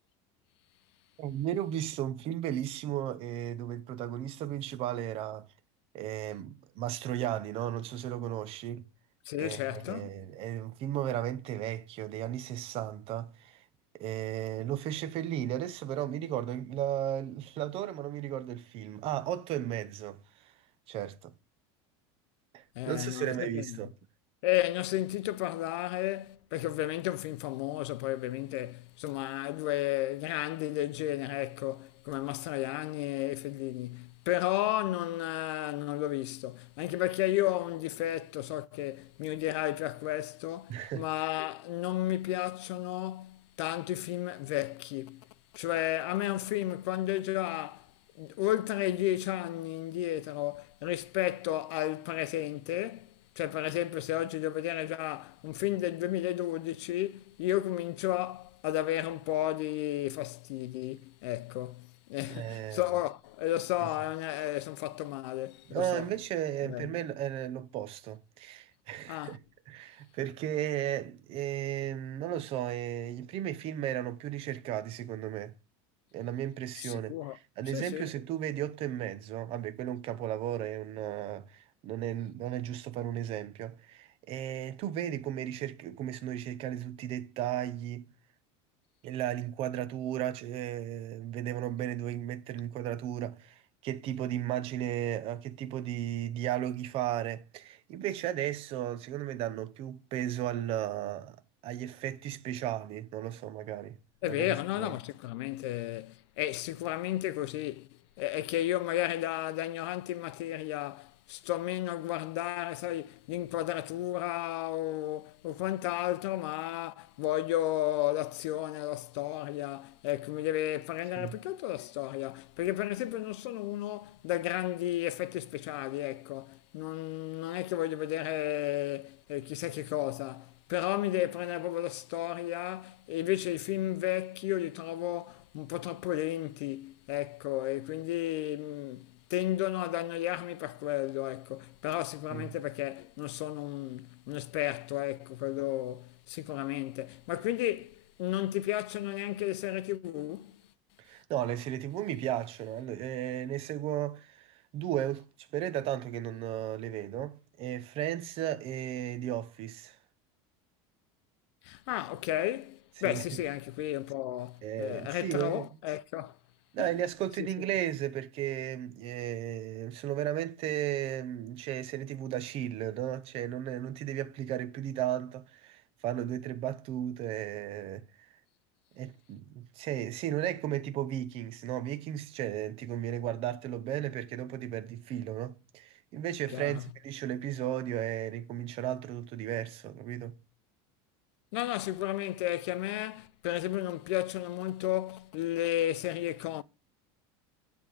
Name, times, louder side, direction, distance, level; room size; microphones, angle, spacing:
voice 1, 1.2-5.5 5.9-8.9 9.4-13.6 14.0-20.5 20.9-21.3 22.5-23.9 40.7-41.1 62.3-62.9 63.8-63.9 65.7-69.4 69.7-75.5 76.1-88.1 89.0-104.0 104.2-104.9 121.2-121.4 142.3-142.6 151.0-160.0 163.0-163.2 164.6-165.7 166.7-178.1 178.9-190.4, right 12 dB, 40° right, 0.7 m, -35 dB
voice 2, 9.3-10.1 22.8-23.8 24.4-45.3 45.5-47.9 48.2-66.1 66.6-66.9 69.1-69.4 76.8-77.4 77.7-78.1 104.2-107.9 108.2-150.6 161.6-166.4 166.8-166.9 167.4-167.5 186.5-186.8 191.5-196.6, left 15 dB, 75° left, 0.5 m, -33 dB
7.7 x 3.6 x 6.2 m
supercardioid pair, 155°, 15 cm